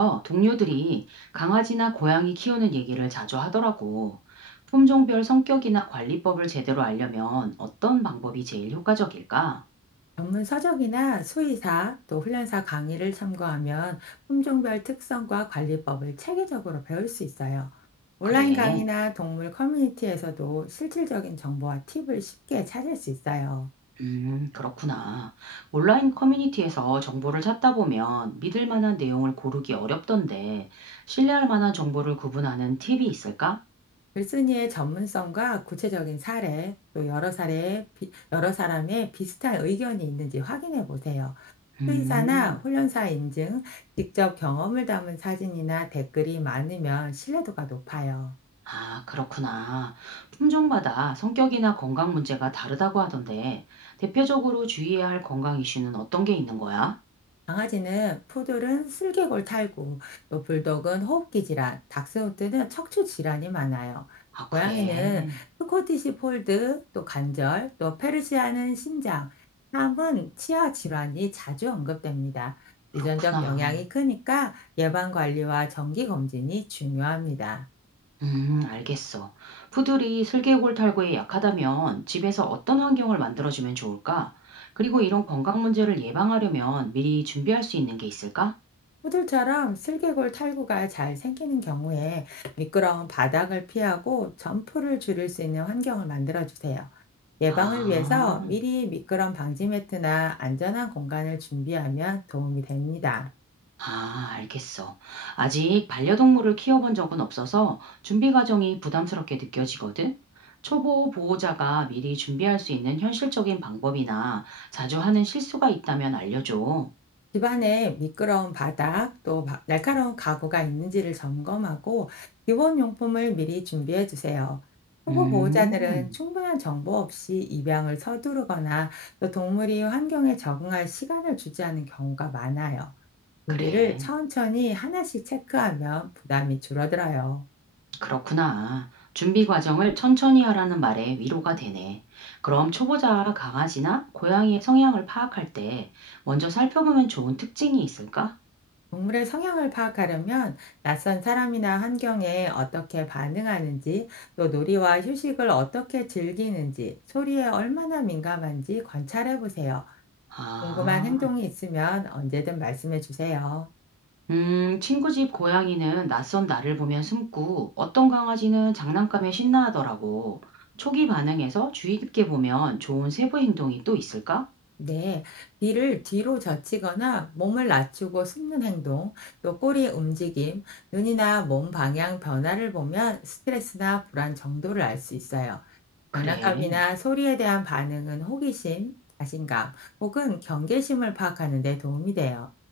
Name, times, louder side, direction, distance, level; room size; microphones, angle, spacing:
voice 1, 0.0-9.6 18.2-18.8 24.0-33.6 41.8-42.5 48.7-56.9 64.3-65.3 72.9-73.7 78.2-88.5 97.5-98.5 103.8-110.1 110.6-116.9 125.1-126.1 133.5-133.8 138.0-138.8 139.1-148.3 160.3-161.3 164.3-170.4 170.8-174.4 186.1-186.8, right 3 dB, 90° right, 0.5 m, -25 dB
voice 2, 10.2-17.7 18.2-23.7 34.2-37.8 38.1-41.5 41.9-48.3 57.5-64.2 64.5-69.3 69.7-72.5 72.9-77.6 89.0-96.9 97.4-103.3 117.3-124.6 125.1-132.9 133.5-137.4 148.9-159.8 160.6-163.7 174.8-185.6 186.1-188.9 189.2-192.5, left 4 dB, 45° left, 0.3 m, -27 dB
2.5 x 2.2 x 2.3 m
head